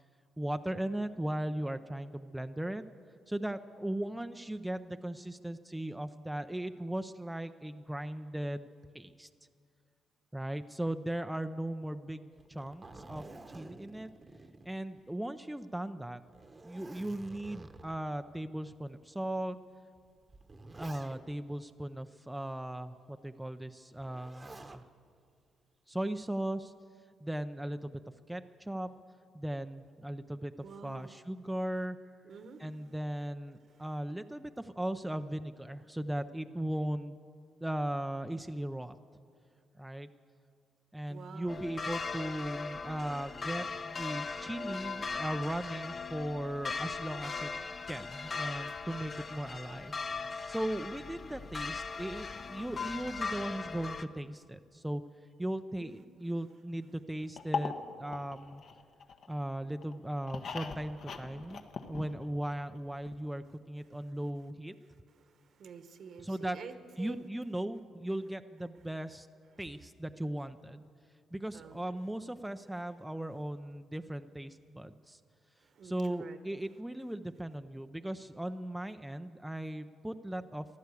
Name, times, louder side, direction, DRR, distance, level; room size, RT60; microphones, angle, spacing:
voice 1, 0.4-2.8 3.3-8.7 8.9-9.3 10.3-13.2 13.5-14.1 14.7-16.2 16.6-19.6 20.7-24.8 25.9-26.7 27.2-28.0 28.3-28.9 29.3-30.5 30.8-32.0 32.6-37.2 37.6-39.0 39.8-40.1 40.9-47.5 47.9-50.0 50.5-55.0 55.4-58.6 59.3-64.7 66.2-66.6 67.0-69.3 69.6-70.8 71.3-75.2 75.8-80.6, right 1 dB, 5° right, 8 dB, 0.4 m, -37 dB
Zipper (clothing), 12.3-15.3 15.6-15.7 16.3-18.1 18.9-19.0 20.0-21.5 24.0-24.9 26.2-26.7, right 2 dB, 25° right, 0.9 m, -51 dB
voice 2, 30.6-31.2 32.2-33.0 33.6-33.9 41.1-41.7 44.1-44.3 55.7-55.9 63.9-64.1 64.8-67.2 71.5-72.0 75.6-76.4, right 5 dB, 60° right, 10 dB, 1.2 m, -50 dB
sound 1, 41.5-54.1, left 4 dB, 35° left, 0.6 m, -39 dB
sound 2, 57.4-59.4 59.8-62.5 62.7-62.8 63.1-63.2, left 5 dB, 60° left, 1.1 m, -39 dB
14.5 x 11.5 x 8.3 m, 2.2 s
cardioid pair, 90°, 0 cm